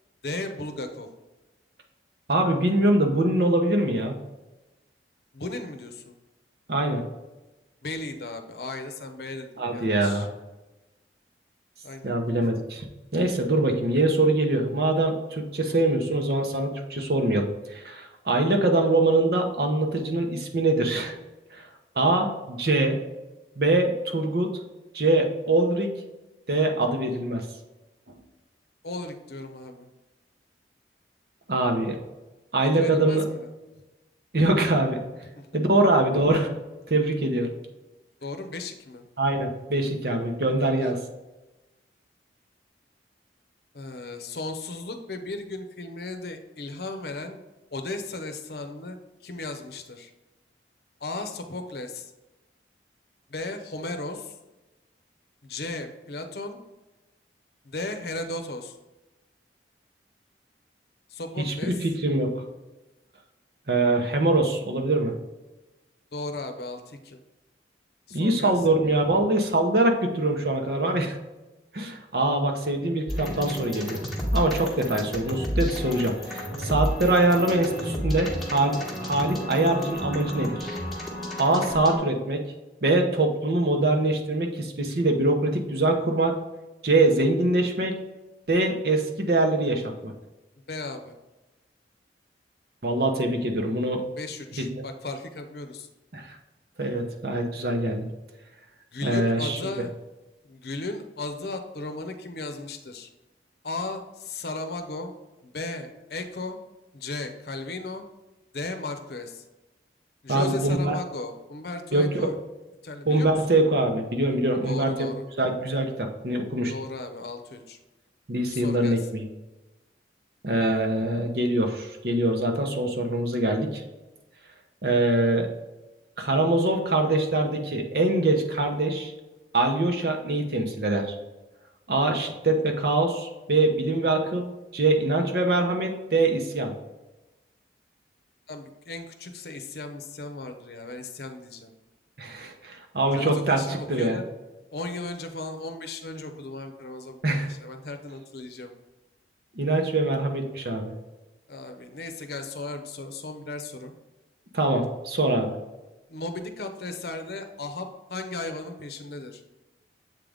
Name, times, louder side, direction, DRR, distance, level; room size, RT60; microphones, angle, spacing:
voice 1, 0.2-1.1 5.3-6.1 7.8-10.3 11.8-12.1 28.8-29.9 32.6-33.5 35.4-35.5 38.2-39.0 40.7-40.9 43.7-47.4 47.7-49.0 49.2-50.1 51.0-52.1 53.3-54.4 55.4-56.6 57.6-58.8 61.1-61.7 66.1-67.2 68.1-68.5 90.7-91.1 94.2-95.9 98.9-99.9 100.4-103.1 103.6-105.1 105.4-106.6 106.9-108.0 108.5-109.4 110.2-112.3 112.8-113.3 114.6-115.2 116.7-117.8 118.5-119.1 138.5-141.7 143.1-144.2 144.7-148.7 151.5-153.9 156.1-159.4, left 2 dB, 60° left, 7 dB, 0.7 m, -36 dB
voice 2, 2.3-4.1 6.7-7.0 9.6-10.3 12.0-12.8 13.1-21.1 21.5-21.6 22.0-23.0 23.6-24.5 24.9-25.9 26.5-27.5 31.5-31.9 32.5-33.2 34.3-35.0 35.5-36.5 36.9-37.5 39.2-41.0 61.4-61.5 61.8-62.3 63.7-65.1 68.1-71.2 71.7-74.0 74.3-80.7 81.4-82.4 82.8-86.4 86.8-88.0 88.5-90.1 92.8-94.0 94.6-94.8 96.1-96.4 96.8-98.1 99.0-99.6 110.3-111.0 111.9-112.0 113.1-114.9 115.4-116.7 118.3-119.2 120.4-123.8 124.8-125.5 126.2-129.1 129.5-131.1 131.9-134.5 134.7-136.7 142.2-144.2 147.2-147.5 149.5-150.9 154.5-155.5, right 2 dB, 60° right, 3 dB, 0.9 m, -23 dB
sound 1, 73.1-82.0, equal, ahead, 1.1 m, -31 dB
7.6 x 3.8 x 3.5 m, 1.1 s
head